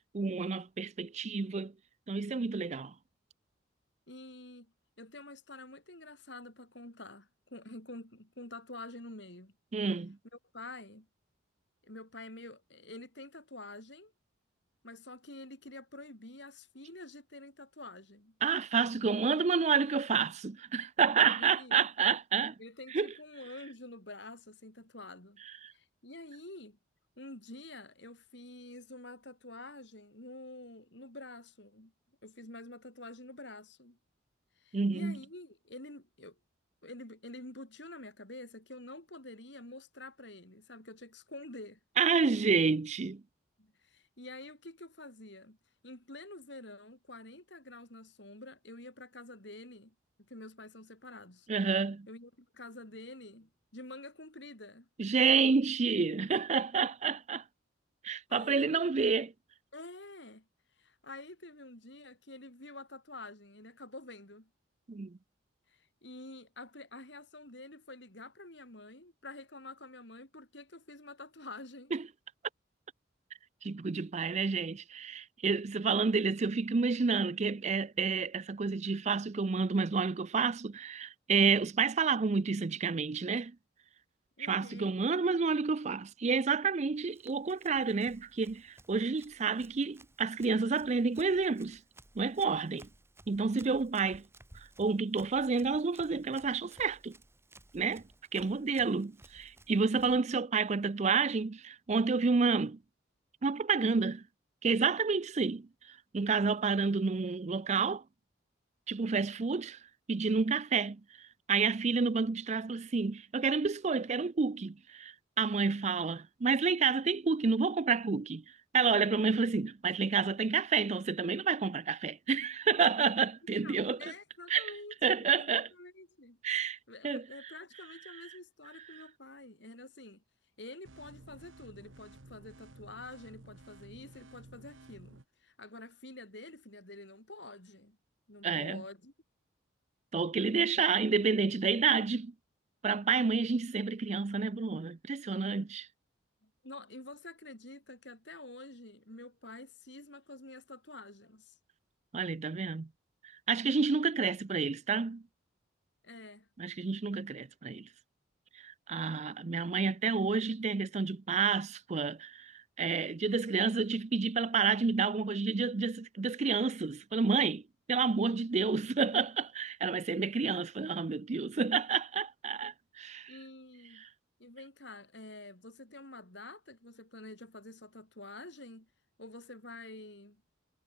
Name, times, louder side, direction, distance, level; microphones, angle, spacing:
voice 1, 0.1-1.7 2.1-2.9 9.7-10.2 18.4-22.5 22.9-23.1 25.6-25.7 34.7-35.2 42.0-43.2 51.5-52.1 55.0-57.4 58.0-59.3 64.9-65.2 71.9-72.1 73.6-83.6 84.4-91.8 92.2-92.9 93.3-94.2 94.5-97.1 97.7-98.0 98.3-102.8 103.4-104.2 104.6-108.0 108.9-109.8 110.1-118.4 118.7-124.1 124.5-124.7 125.0-125.7 126.4-126.8 127.0-127.2 128.9-129.0 138.4-138.8 140.1-142.3 142.8-145.9 152.1-152.9 153.5-155.2 156.6-157.9 158.5-167.6 167.9-173.3 174.0-174.1, right 5 dB, 35° right, 0.4 m, -29 dB
voice 2, 4.1-4.7 5.0-9.5 10.5-11.1 11.8-14.1 14.8-18.4 21.4-21.8 22.6-25.4 25.7-26.8 27.2-31.9 32.2-34.0 34.6-36.4 36.8-41.8 43.6-45.6 45.8-51.5 52.1-54.9 58.3-58.9 59.7-60.5 60.8-64.5 65.7-71.9 84.4-84.9 98.4-98.7 123.6-126.4 126.9-130.2 130.6-138.0 138.3-139.1 140.4-140.8 146.4-151.6 156.0-156.5 173.3-174.0 174.4-178.9 179.2-180.4, left 2 dB, 65° left, 5.4 m, -48 dB
Run, 86.9-100.2, right 2 dB, 15° right, 2.9 m, -59 dB
sound 1, 130.8-135.2, right 2 dB, 90° right, 1.6 m, -54 dB
head